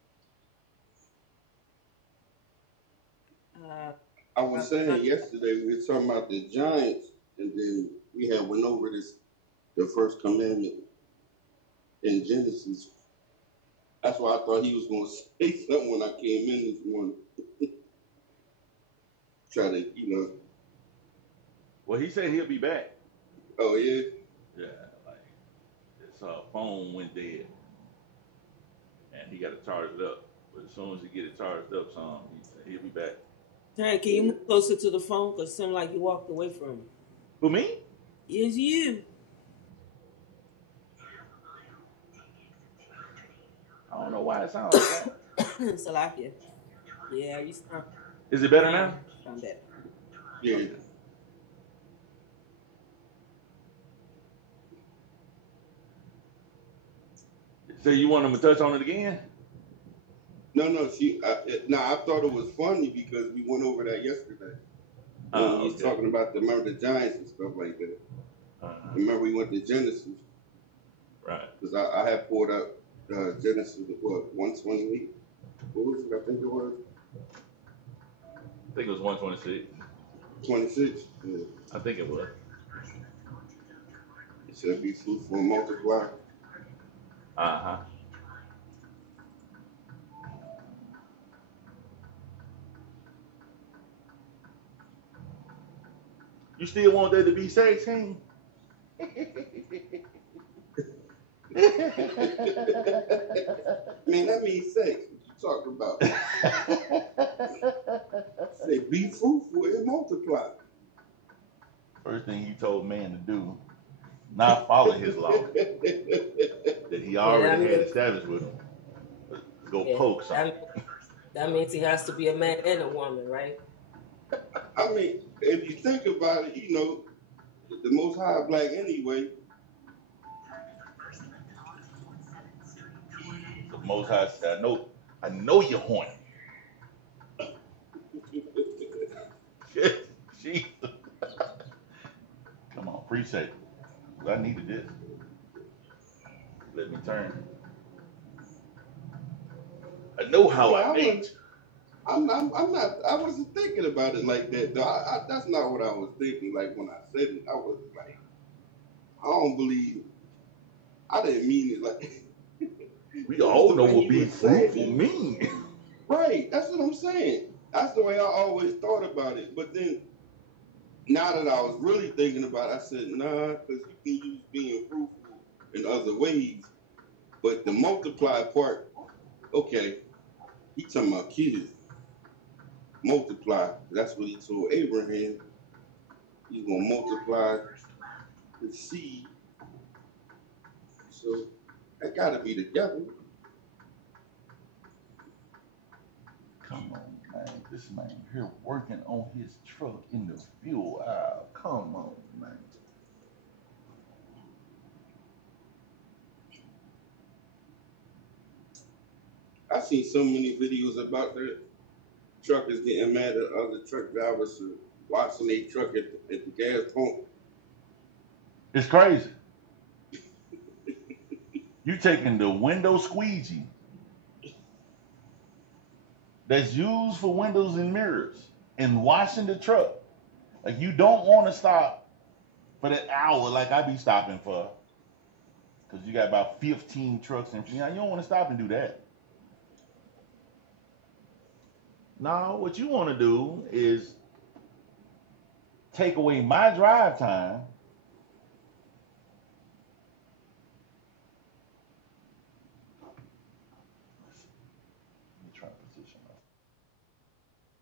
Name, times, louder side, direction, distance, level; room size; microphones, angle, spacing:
voice 1, 3.6-3.9 4.5-5.0 33.8-36.8 38.3-39.0 44.7-45.1 45.4-46.3 47.1-47.8 48.6-48.9 49.3-49.6 117.2-117.9 119.8-120.0 120.3-120.5 121.3-123.6, left 9 dB, 70° left, 1.9 m, -27 dB
voice 2, 4.4-7.0 7.4-9.1 9.8-10.8 12.0-12.9 14.0-17.1 17.6-17.7 19.5-20.3 23.6-24.1 34.1-34.3 47.3-47.5 50.4-50.8 60.5-64.1 64.4-64.5 65.3-67.1 67.4-68.0 68.9-70.2 71.6-72.7 73.1-75.1 75.7-76.7 80.4-80.9 81.2-81.5 84.5-86.1 100.9-101.1 102.2-103.7 104.1-105.0 105.4-106.0 107.5-107.6 108.7-110.5 115.0-117.1 124.8-125.1 125.4-127.0 127.7-129.3 133.2-133.6 137.4-137.5 138.1-139.1 145.5-145.6 150.6-151.2 152.1-158.1 159.2-160.0 161.1-162.2 162.8-164.9 166.1-167.4 167.7-170.0 171.1-175.4 175.7-176.6 177.4-178.8 179.5-180.0 180.9-181.7 183.0-185.4 186.5-187.6 188.6-189.3 191.1-191.5 192.0-193.1 196.7-196.8 209.7-211.6 212.4-214.8 215.1-217.1 220.9-221.0 224.4-224.5 237.7-237.8, right 5 dB, 55° right, 2.0 m, -28 dB
voice 3, 21.9-22.8 24.6-24.8 25.1-25.2 26.2-27.5 29.1-30.1 30.5-32.4 32.7-33.1 37.4-37.8 41.0-41.6 42.9-43.3 43.9-44.8 46.9-47.1 47.7-49.0 49.7-49.8 50.1-50.4 57.8-59.3 65.3-65.9 68.6-69.0 71.2-71.5 75.6-75.7 77.1-77.2 78.3-78.4 78.7-79.9 81.7-82.3 82.7-83.4 83.7-83.8 86.5-86.6 87.4-87.8 88.3-88.4 90.1-90.6 90.9-91.0 96.6-98.2 99.0-99.8 101.5-103.2 103.7-103.8 106.0-108.7 112.0-113.6 114.3-115.4 116.9-120.4 120.9-121.0 124.3-124.4 130.2-130.7 131.0-131.8 132.1-132.4 132.8-134.8 135.2-136.1 136.4-136.6 139.2-139.3 139.7-139.9 140.4-140.6 141.2-141.5 141.9-142.1 142.7-143.5 144.2-144.9 146.7-147.6 149.2-151.1 163.3-165.8 187.0-187.2 188.0-188.2 196.6-202.6 218.7-219.3 221.9-223.7 226.5-228.5 228.8-229.9 230.6-231.9 232.8-234.7 235.9-238.9 242.2-244.1 245.9-247.6 253.0-253.1, right 7 dB, 80° right, 1.1 m, -26 dB
11.0 x 9.1 x 4.2 m
omnidirectional pair, 3.3 m